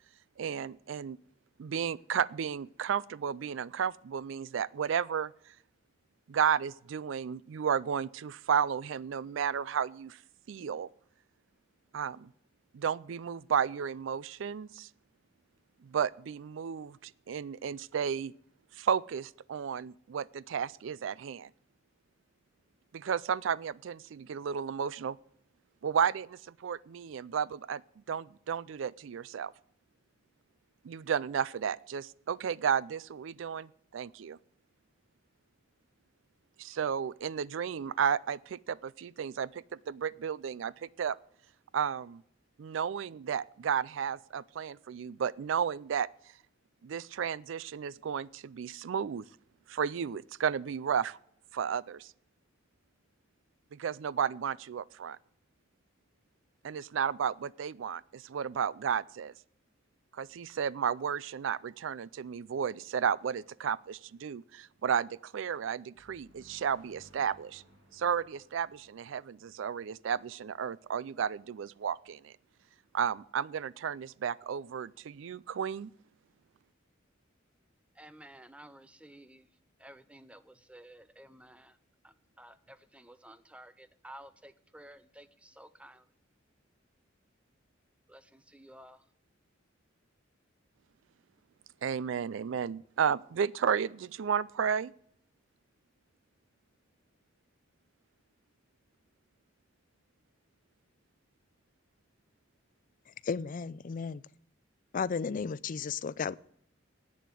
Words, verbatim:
And and being being comfortable, being uncomfortable means that whatever God is doing, you are going to follow him no matter how you feel. Um, don't be moved by your emotions, but be moved in, and stay focused on what the task is at hand. Because sometimes you have a tendency to get a little emotional. Well, why didn't it support me? And blah, blah, blah. Don't, don't do that to yourself. You've done enough of that. Just, okay, God, this is what we're doing. Thank you. So in the dream, I, I picked up a few things. I picked up the brick building. I picked up um, knowing that God has a plan for you, but knowing that this transition is going to be smooth for you. It's going to be rough for others because nobody wants you up front. And it's not about what they want. It's what about God says. Because he said, my word shall not return unto me void. It set out what it's accomplished to do. What I declare, I decree, it shall be established. It's already established in the heavens. It's already established in the earth. All you got to do is walk in it. Um, I'm going to turn this back over to you, Queen. Amen. I receive everything that was said. Amen. I, I, everything was on target. I'll take prayer, and thank you so kindly. Blessings to you all. Amen. Amen. Uh, Victoria, did you want to pray? Amen. Amen. Father, in the name of Jesus, Lord God,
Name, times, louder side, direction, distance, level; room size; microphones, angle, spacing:
voice 1, 0.4-1.2 1.6-5.5 6.3-10.2 10.5-10.9 11.9-12.3 12.7-14.9 15.8-18.3 18.7-21.5 22.9-25.2 25.8-27.8 28.1-29.5 30.8-34.4 36.6-41.2 41.7-42.2 42.6-46.1 46.8-49.2 49.7-51.2 51.5-52.1 53.7-55.2 56.6-59.3 60.1-67.6 67.9-72.3 72.9-75.9 91.8-94.9, right 7 dB, 70° right, 0.4 m, -33 dB
sound 1, 65.9-70.5, right 1 dB, 90° right, 3.3 m, -62 dB
voice 2, 78.0-79.5 79.8-81.7 82.4-86.0 88.1-89.0, right 1 dB, 5° right, 0.6 m, -53 dB
voice 3, 103.2-104.2 104.9-106.4, left 5 dB, 45° left, 0.4 m, -34 dB
10.5 x 8.5 x 7.5 m
head